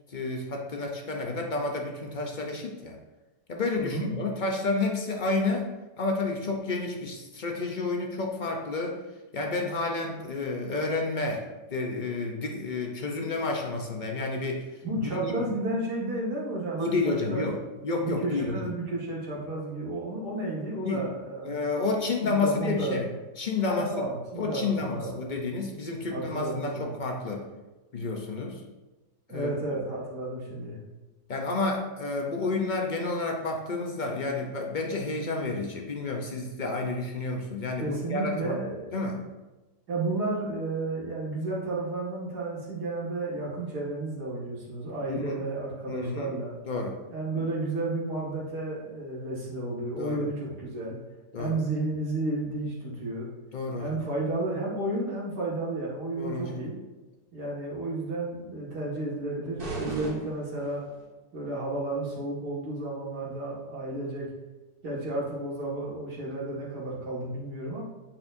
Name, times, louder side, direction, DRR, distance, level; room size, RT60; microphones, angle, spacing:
voice 1, 0.1-3.0 3.5-5.7 6.0-9.0 9.3-11.4 11.7-14.6 15.0-15.4 16.8-17.6 17.8-18.7 20.8-21.0 21.4-23.1 23.4-23.9 24.3-27.4 27.9-28.6 29.3-29.5 31.3-38.6 38.9-39.2 45.1-45.4 45.9-46.3 46.7-46.9 50.0-50.3 51.3-51.5 53.5-53.9 56.2-56.6, left 3 dB, 60° left, 1 dB, 0.4 m, -30 dB
voice 2, 3.8-4.1 14.8-17.4 18.0-21.6 22.4-23.1 23.7-25.2 26.1-26.9 29.3-30.8 37.8-39.1 39.9-46.5 47.1-51.0 51.4-53.3 53.8-56.7 57.3-60.8 61.3-64.3 64.8-67.8, right 2 dB, 70° right, -5 dB, 2.4 m, -32 dB
sound 1, 59.6-61.1, right 3 dB, 35° right, 1.4 m, -36 dB
9.8 x 4.4 x 2.6 m, 1.1 s
omnidirectional pair, 1.8 m